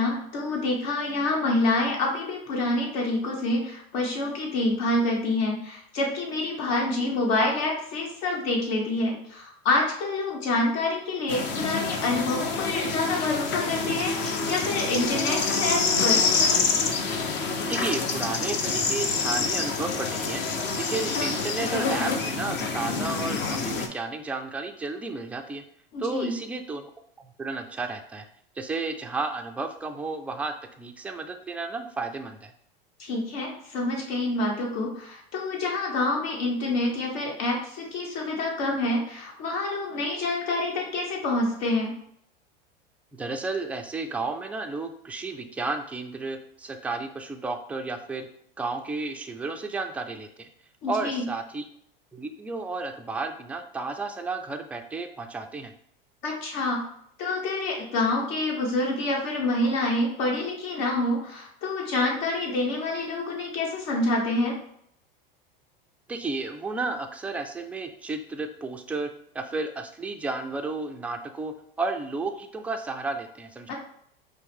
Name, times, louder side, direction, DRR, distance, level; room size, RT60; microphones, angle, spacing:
voice 1, 0.0-16.2 25.9-26.3 33.0-41.9 50.8-51.2 56.2-56.8 57.2-64.6 73.7-73.8, left 2 dB, 60° left, -1 dB, 1.3 m, -27 dB
sound 1, 11.3-23.9, left 4 dB, 35° left, 0.7 m, -27 dB
voice 2, 17.6-25.6 26.0-26.9 27.2-28.3 28.6-32.5 43.1-48.3 48.6-50.5 50.9-51.6 52.1-55.7 66.1-73.7, right 3 dB, 5° right, 5 dB, 0.3 m, -32 dB
5.2 x 2.1 x 3.5 m, 0.69 s
hypercardioid pair, 90°, 29 cm